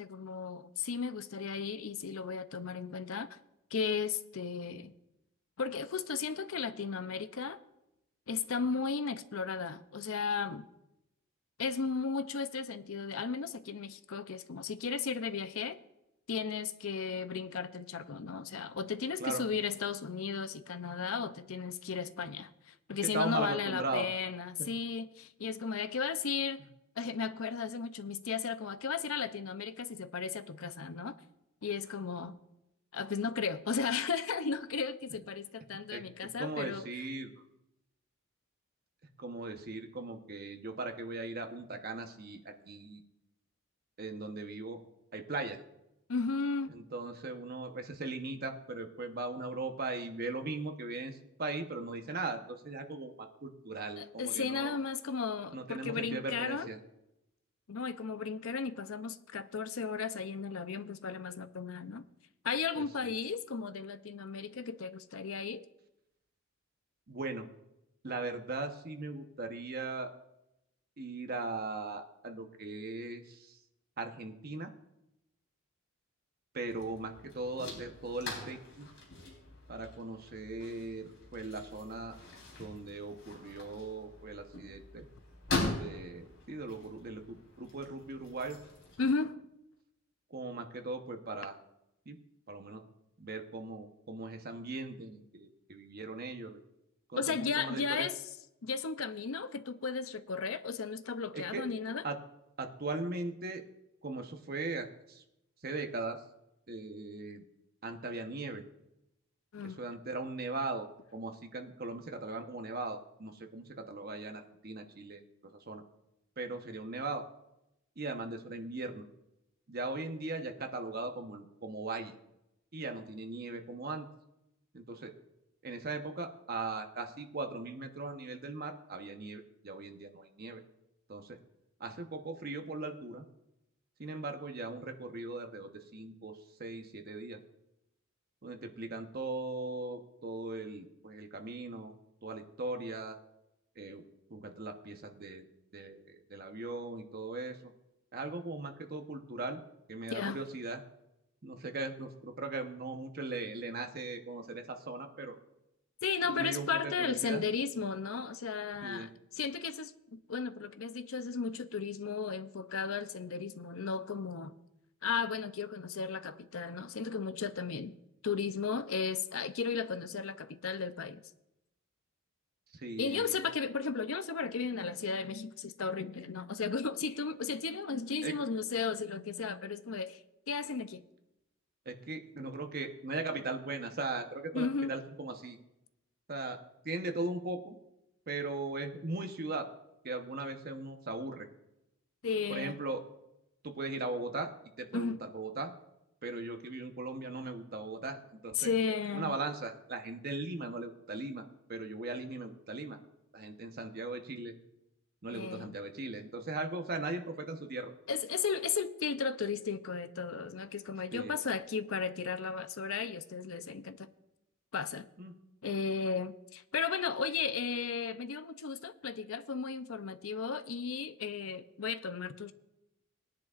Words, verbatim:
como sí me gustaría ir y sí lo voy a tomar en cuenta, que este, porque justo siento que Latinoamérica está muy inexplorada, o sea, es mucho este sentido de, al menos aquí en México, que es como si quieres ir de viaje, tienes que brincarte el charco, ¿no? O sea, o te tienes que Claro, subir a Estados Unidos y Canadá o te tienes que ir a España, porque sí, si no, estamos no mal vale la acostumbrados. pena, sí. Y es como de, ¿a qué vas a ir? Ay, me acuerdo hace mucho, mis tías era como, ¿a qué vas a ir a Latinoamérica si se parece a tu casa, ¿no? Y es como, ah, pues no creo, o sea, no creo que se parezca tanto a mi Es, es casa, como pero decir, es como decir, como que yo para qué voy a ir a Punta Cana si aquí en donde vivo hay playa. ujú, Entonces uno a veces se limita, pero después va a una Europa y ve lo mismo que ve en su país, pero no dice nada. Entonces ya como más cultural, como que sí, nada no, más como no porque tenemos sentido de brincaron. pertenencia. No, y como brincaron y pasamos catorce horas ahí en el avión, pues vale más la pena, ¿no? ¿Hay algún Pues sí. país como de Latinoamérica que te gustaría ir? Bueno, la verdad sí me gustaría ir a, a lo que es Argentina, pero más que todo hacer todo el trekking para conocer pues la zona donde ocurrió pues, el accidente de, sí, de los gru- del gru- grupo de rugby uruguayo, Ujú. como más que todo pues para, sí, para lo menos ver cómo, cómo es ese ambiente en el que, que vivieron ellos, O conocer sea, un poquito más ya, de ya historia. es, ya es un camino que tú puedes recorrer, o sea, no está Es bloqueado ni que nada. a- actualmente, como eso fue hace décadas, eh, antes había nieve. Eso de Mm. antes era un nevado, como así que en Colombia se catalogan como nevado. No sé cómo se cataloga allá en Argentina, Chile, toda esa zona, pero sería un nevado. Y además de eso era invierno. Ya hoy en día ya es catalogado como, el- como valle y ya no tiene nieve como antes. Entonces, en esa época, a casi cuatro mil metros a nivel del mar había nieve, ya hoy en día no hay nieve. Entonces, hace poco frío por la altura, sin embargo, ya un recorrido de alrededor de cinco seis siete días donde te explican todo, todo el, pues, el camino, toda la historia, eh, buscarte las piezas de, de- del avión y todo eso. Es algo como más que todo cultural, que me da Ya. curiosidad. No sé que, no, no creo que no mucho le, le nace conocer esa zona, pero Sí, no, sí pero me es dio un poco de parte del curiosidad. senderismo, ¿no? O sea, Sí, siento que eso es, bueno, por lo que me has dicho, ese es mucho turismo enfocado al senderismo, no como, ah, bueno, quiero conocer la capital, ¿no? Siento que mucho también turismo es, ah, quiero ir a conocer la capital del país. Y yo no sé sí. para qué, por ejemplo, yo no sé para qué vienen a la Ciudad de México si está horrible, ¿no? O sea, como si tú, o sea, tiene muchísimos Es, museos y lo que sea, pero es como de, ¿qué hacen aquí? es que no creo que no haya capital buena, o sea, creo que todas las Ujú. capitales son como así. O sea, tienen de todo un poco, pero es muy ciudad, que algunas veces uno se aburre. Por Sí. ejemplo, tú puedes ir a Bogotá y te puede gustar Ujú. Bogotá, pero yo que vivo en Colombia no me gusta Bogotá. Entonces, Sí. es una balanza. La gente en Lima no le gusta Lima, pero yo voy a Lima y me gusta Lima. La gente en Santiago de Chile no le gusta Sí. Santiago de Chile. Entonces, algo, o sea, nadie es profeta en su tierra. Es, es el, es el filtro turístico de todos, ¿no? Que es como yo Sí. paso aquí para tirar la basura y a ustedes les encanta. Pasa. Mm. Eh, pero bueno, oye, eh, me dio mucho gusto platicar, fue muy informativo y eh, voy a tomar tus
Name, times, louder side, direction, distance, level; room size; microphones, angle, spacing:
voice 1, 0.0-3.4 3.7-4.9 5.6-7.6 8.3-10.7 11.6-15.8 16.3-26.6 27.0-31.2 31.6-32.4 32.9-36.9 46.1-46.7 54.0-56.7 57.7-62.0 62.4-65.6 89.0-89.4 97.2-98.1 98.6-102.0 109.5-109.8 150.1-150.4 156.0-159.1 159.4-164.5 165.0-167.9 168.2-171.2 173.0-180.2 180.5-181.0 184.5-184.9 192.2-192.8 194.9-195.2 198.6-199.4 205.3-205.7 208.1-214.1 214.7-215.1 215.6-222.5, left 5 dB, 90° left, 0.6 m, -35 dB
voice 2, 23.0-24.1 35.9-36.0 36.4-37.3 39.2-43.0 44.0-44.8 45.1-45.6 46.7-54.8 55.5-56.8 62.7-63.1 67.1-67.5 68.0-70.1 71.0-73.6 74.0-74.7 76.5-78.9 79.7-82.1 82.6-85.1 85.7-88.6 90.3-91.6 92.1-92.2 92.5-92.8 93.2-96.6 97.1-98.1 101.3-101.6 102.0-102.2 102.6-103.6 104.0-105.2 105.6-106.2 106.7-107.4 107.8-108.6 109.6-115.2 115.7-115.8 116.4-117.2 118.0-119.0 119.7-122.1 122.7-124.1 124.7-125.1 125.6-130.6 131.1-131.4 131.8-133.2 134.0-136.3 136.6-137.4 138.4-141.9 142.2-143.2 143.8-144.0 144.3-145.5 145.7-147.6 148.1-149.6 149.9-150.8 151.4-155.4 156.2-157.4 158.8-159.1 172.7-173.3 178.2-178.3 181.9-185.6 186.3-186.6 186.8-187.8 188.3-189.7 190.0-191.5 192.5-193.0 193.6-194.5 194.8-195.7 196.2-198.7 199.1-203.0 203.3-204.6 205.2-207.9 211.1-211.3 215.2-215.3, right 2 dB, 45° right, 1.0 m, -39 dB
sound 1, 76.6-89.0, left 2 dB, 60° left, 4.0 m, -42 dB
19.0 x 10.5 x 2.5 m
head